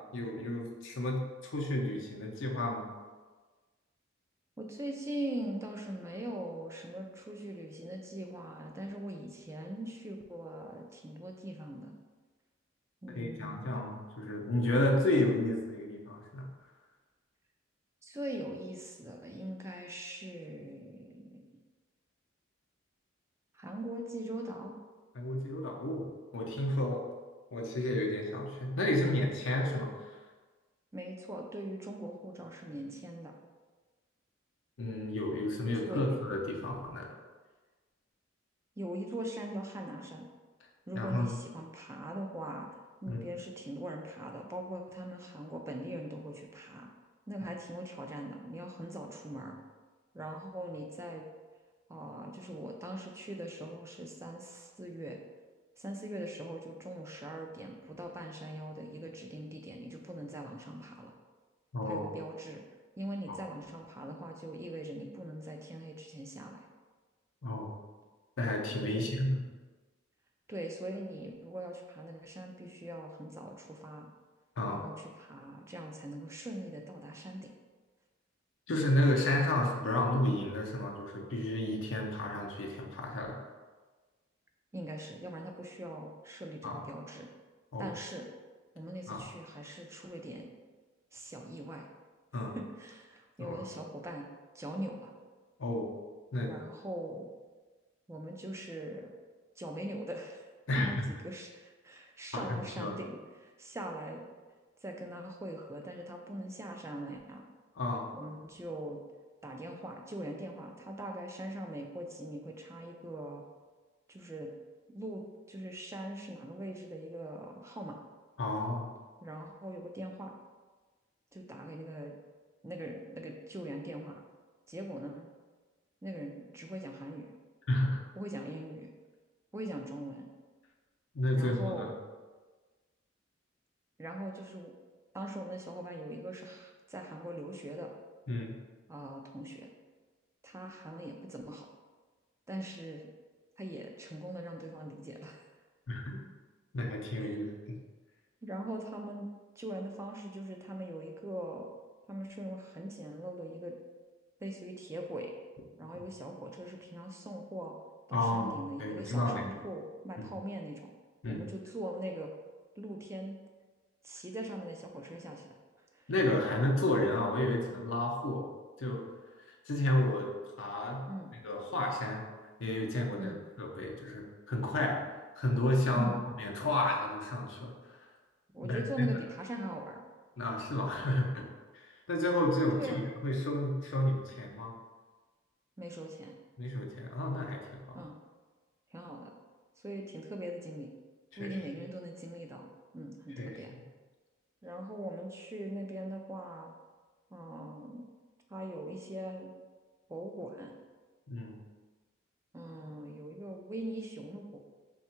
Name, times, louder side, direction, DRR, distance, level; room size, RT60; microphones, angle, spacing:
voice 1, 0.1-2.9 13.1-16.5 25.1-26.1 26.3-27.1 27.5-30.1 34.8-37.1 40.9-41.4 43.1-43.2 61.7-62.1 63.3-63.4 67.4-67.7 68.4-69.4 74.6-74.8 78.7-83.4 86.6-86.8 87.7-87.9 89.1-89.2 92.3-92.6 93.4-93.7 95.6-95.9 96.3-96.5 100.7-101.1 102.3-102.9 107.8-108.1 118.4-118.9 127.7-128.0 131.1-131.9 138.3-138.6 145.9-146.2 146.7-147.8 158.1-159.6 160.2-160.3 161.2-161.4 166.1-168.5 168.8-169.0 169.7-170.3 170.6-171.1 171.4-172.2 172.6-175.0 175.4-176.1 176.4-177.7 178.6-179.1 180.4-181.5 181.8-184.7 186.6-188.0 191.4-191.6 193.4-193.5 201.3-201.6, left 1 dB, 80° left, 0 dB, 0.6 m, -32 dB
voice 2, 4.6-11.9 13.0-13.7 18.0-21.5 23.5-24.8 30.9-33.3 35.9-36.2 38.8-40.2 40.9-42.7 43.0-46.9 47.3-49.6 50.1-51.2 51.9-55.2 55.8-61.1 61.9-62.6 63.0-66.7 68.9-69.0 70.5-74.1 74.7-77.5 84.7-87.3 87.8-88.3 88.8-90.5 91.1-91.9 92.5-94.3 94.5-95.1 96.4-97.3 98.1-99.1 99.6-100.5 100.8-104.3 104.8-107.4 108.1-109.0 109.4-113.4 114.1-114.5 114.9-115.2 115.5-118.0 119.2-120.3 121.3-122.2 122.6-124.2 124.7-125.3 126.0-127.3 128.2-128.9 129.5-130.3 131.3-132.0 134.0-134.7 135.1-137.9 138.9-139.7 140.4-141.7 142.5-143.1 143.6-145.4 147.2-147.4 148.4-149.3 149.6-151.7 152.1-153.7 154.4-155.3 155.8-157.7 158.1-160.9 161.3-162.3 162.8-163.4 164.0-165.5 165.9-166.0 171.1-171.3 173.2-173.4 175.9-176.2 178.5-180.0 182.7-183.1 185.8-186.3 187.9-188.1 188.9-189.3 189.8-190.9 191.4-192.7 192.9-193.7 194.6-196.7 197.3-198.0 198.5-199.5 200.1-200.7 202.5-204.6, right 1 dB, 15° right, 2 dB, 0.4 m, -42 dB
3.6 x 2.3 x 4.2 m, 1.3 s
head